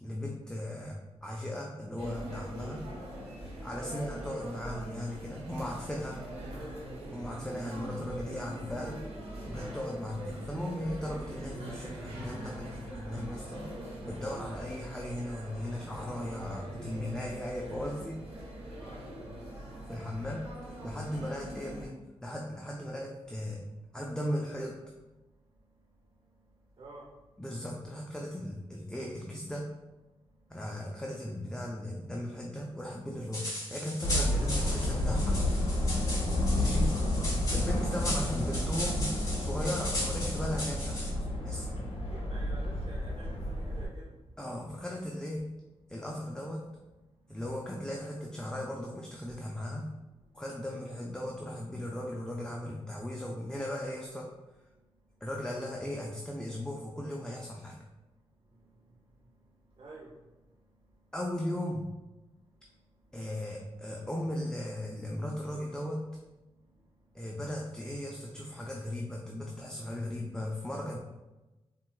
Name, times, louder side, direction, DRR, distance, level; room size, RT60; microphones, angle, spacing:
voice 1, 0.0-2.8 3.6-6.2 7.1-9.0 9.5-13.7 14.1-18.2 19.9-21.9 22.2-23.6 23.9-24.8 27.4-29.7 30.5-35.4 36.6-37.0 37.5-39.1 39.4-41.7 44.4-45.5 45.9-46.6 47.3-49.9 50.3-54.3 55.2-57.8 61.1-61.9 63.1-66.1 67.1-71.0, left 1 dB, 5° left, -1 dB, 0.4 m, -37 dB
sound 1, 2.0-21.9, right 1 dB, 80° right, 1.1 m, -42 dB
voice 2, 3.7-4.1 26.8-27.1 42.1-44.1 59.8-60.1, right 2 dB, 55° right, -5 dB, 0.6 m, -49 dB
sound 2, 33.3-41.1, left 1 dB, 35° left, 1.3 m, -37 dB
sound 3, 34.0-43.9, left 1 dB, 70° left, 0.5 m, -30 dB
4.0 x 2.2 x 2.2 m, 1.1 s
cardioid pair, 70°, 10 cm